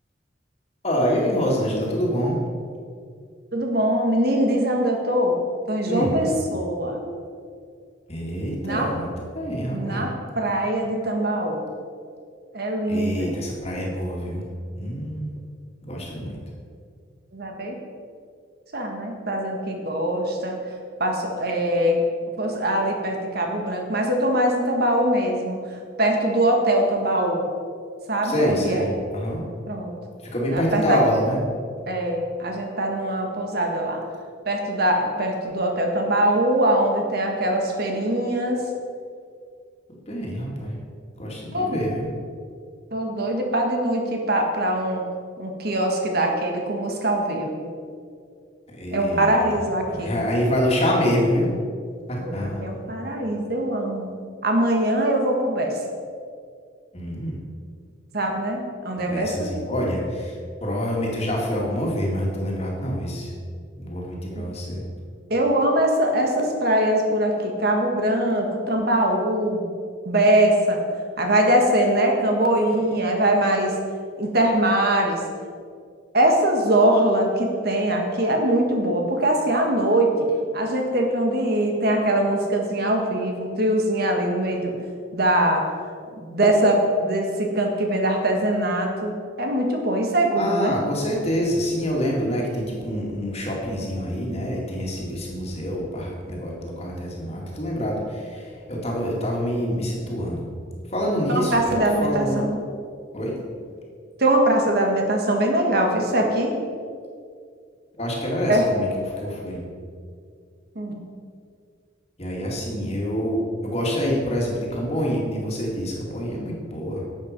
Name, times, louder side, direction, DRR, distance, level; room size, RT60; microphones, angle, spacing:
voice 1, 0.8-2.4 5.9-6.2 8.1-10.1 12.9-14.5 14.8-15.3 15.8-16.4 28.2-29.4 30.2-31.4 40.1-40.8 41.2-42.1 48.7-49.4 49.9-51.5 52.1-52.8 56.9-57.3 59.0-63.3 63.8-64.8 90.4-100.4 100.9-102.4 103.1-103.4 108.0-109.6 112.2-117.0, equal, 30° left, -2 dB, 2.3 m, -26 dB
voice 2, 3.5-5.4 5.7-7.0 8.6-8.9 9.7-11.6 12.5-13.3 17.3-17.8 18.7-20.6 21.0-22.0 22.4-25.6 26.0-27.4 28.1-28.8 29.7-29.9 30.5-31.0 31.9-34.0 34.4-38.7 41.5-41.8 42.9-45.0 45.4-47.6 48.9-50.2 52.2-54.1 54.4-55.8 58.1-59.5 65.3-69.7 70.0-70.8 71.2-73.7 74.2-75.2 76.1-80.1 80.5-84.7 85.1-85.6 86.1-90.8 101.5-102.5 104.2-106.5 108.5-108.7 110.7-111.0, right 1 dB, 50° right, 2 dB, 1.5 m, -22 dB
12.0 x 8.1 x 5.2 m, 2.2 s
head